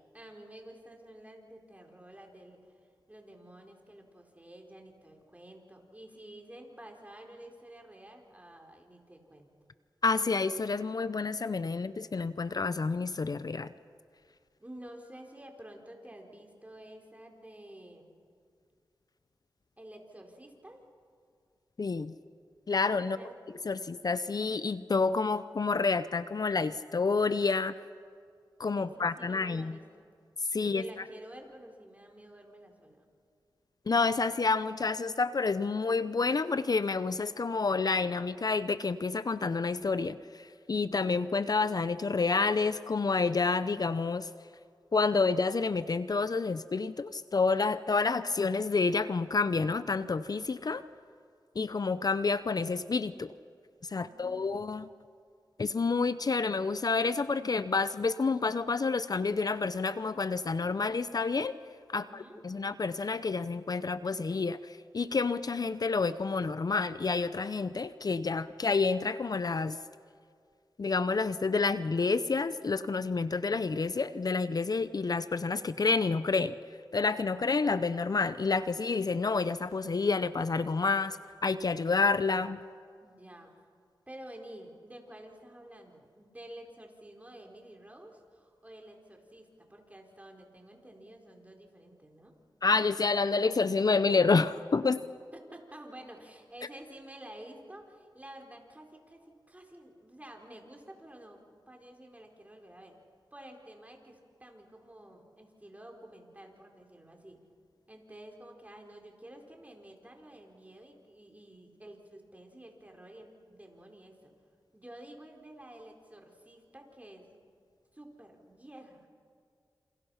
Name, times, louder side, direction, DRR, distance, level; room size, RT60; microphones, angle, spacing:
voice 1, 0.1-2.8 3.1-9.5 14.6-18.2 19.8-20.8 23.0-23.3 28.8-30.1 30.6-33.0 54.0-54.6 61.9-62.5 83.0-83.6 84.1-92.3 95.3-101.4 101.7-103.0 103.3-107.4 107.9-114.3 114.7-117.4 117.9-119.1, right 1 dB, 15° right, 2 dB, 4.6 m, -50 dB
voice 2, 10.0-13.7 21.8-22.1 22.7-23.2 23.6-27.7 28.6-29.7 30.5-30.8 33.9-44.3 44.9-50.8 51.6-53.3 53.9-54.9 55.6-61.5 61.9-62.0 62.4-69.8 70.8-76.5 76.9-81.2 81.4-82.6 92.6-95.0, left 4 dB, 50° left, 13 dB, 0.7 m, -29 dB
28.0 x 27.0 x 5.8 m, 2.3 s
cardioid pair, 60°, 8 cm